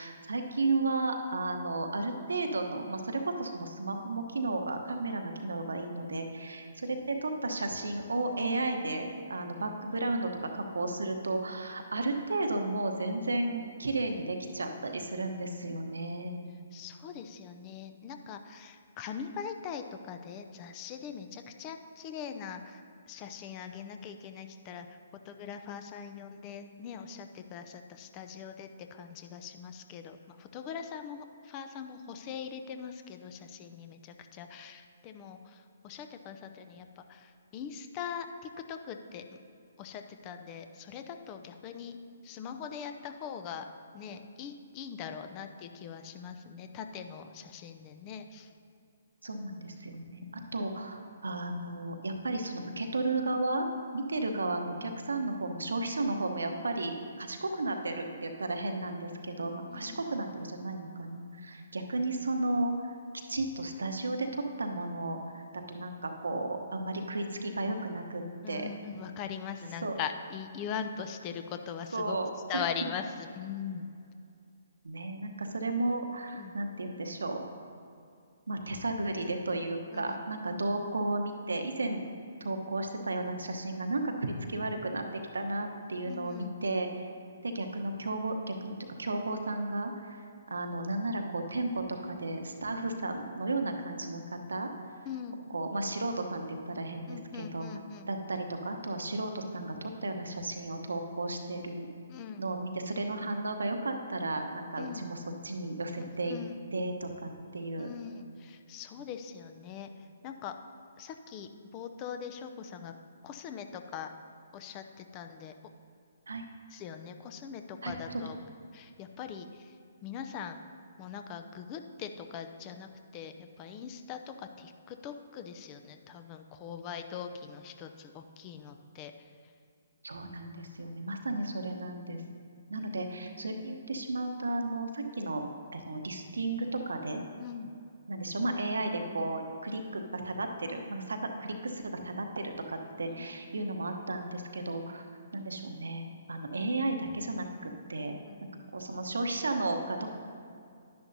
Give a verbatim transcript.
最近は、あの、ある程度の、まあ、それこそそのスマホも機能がカメラの機能がいいので、それで撮った写真を エーアイ で、あの、バックグラウンドとか加工すると、ある程度もう全然綺麗にできちゃったりするんですよね。そうですよね。なんか、紙媒体とかで雑誌でめちゃくちゃ綺麗な写真あげなきゃいけないって言ったら、フォトグラファーさん呼んでね、おっしゃってくださったスタジオでって感じがしますけど、まあ、フォトグラファーも、ファーさんも補正入れてますけど、写真にめちゃくちゃ。でも、おっしゃってくださったように、やっぱ、インスタ、TikTok っておっしゃってたんで、それだと逆にスマホでやった方がね、いい、いいんだろうなっていう気はしますね。縦の写真でね。そうなんですよね。あと、あの、やっぱりその受け取る側、見てる側のお客さんの方も消費者の方もやっぱり賢くなってるって言ったら変なんですけど、まあ賢くなってるじゃないのかな。逆にその、きちんとスタジオで撮ったものだとなんかこう、あんまり食いつきが良くなくっうて、ん、わかります。なんか、そい言わんとしてることはう、すごく伝わります。うん。ね、なんかそれも、なんて言うんでしょう。まあ、手探りでというか、うん。なんか動向を見て、以前投稿してたような写真がなんか食いつき悪くなってきたなっていうのを見うん。て、で、逆の競、逆にというか競合さんが、あの、なんならこう店舗とかでスタッフさんのような感じの方うん。をこう、まあ、素人さんって言ったら変うん。ですうん。けど、だったりとか、あとは素人さんが撮ったような写真を投稿しているうん。うん。のを見て、それの反応が良かったら、なんかうちもそっちに寄せてうん。いってとかっていう。うん、そうですよね。なんか、さっき冒頭で翔子さんがコスメとかおっしゃってたんで、おはい。ですよね。コスメとかはい、どうぞ。だと、やっぱり皆さん、もうなんかググってとかじゃなくて、やっぱインスタとか TikTok ですよね。多分購買動機の一つ大きいのって。そうなんですよね。まさにそれなんです。なので、それで言ってしまうと、あの、さっきの、あのリスティングとかで、うん。なんでしょう、まあ、エーアイ でこう、クリックが下がってる、あの下が、クリック数が下がってるとかっていうのもあったんですけど、なんでしょうね、あの エーアイ だけじゃなくって、なんかこう、その消費者のがど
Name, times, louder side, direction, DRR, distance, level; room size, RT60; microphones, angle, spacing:
voice 1, 0.0-16.5 49.2-50.2 50.5-53.7 53.9-62.9 63.3-65.4 65.7-68.7 69.8-69.9 71.9-72.3 72.5-72.6 74.8-77.4 78.5-82.0 82.4-87.1 87.4-90.2 90.5-94.7 95.5-97.7 98.1-101.9 102.4-105.2 105.4-106.4 106.7-107.9 116.3-116.5 117.8-118.0 130.0-132.2 132.7-135.5 135.7-137.2 138.1-148.2 148.7-150.1, right 2 dB, 80° right, 4 dB, 1.0 m, -33 dB
voice 2, 16.7-25.0 25.2-39.4 39.8-42.0 42.2-43.7 43.9-48.5 54.2-54.4 59.7-60.0 68.4-72.2 72.5-73.8 76.4-76.6 79.9-80.2 86.0-86.5 95.0-95.4 97.1-98.1 102.1-102.5 104.8-105.1 106.0-106.6 107.8-110.6 111.0-112.9 113.2-114.1 114.5-115.5 116.7-118.4 118.7-120.6 121.0-129.3 137.1-137.7 140.6-140.9 143.1-143.7 148.3-148.4, left 7 dB, 30° left, 7 dB, 0.6 m, -42 dB
11.0 x 10.5 x 2.8 m, 2.4 s
figure-of-eight pair, 135°, 0 cm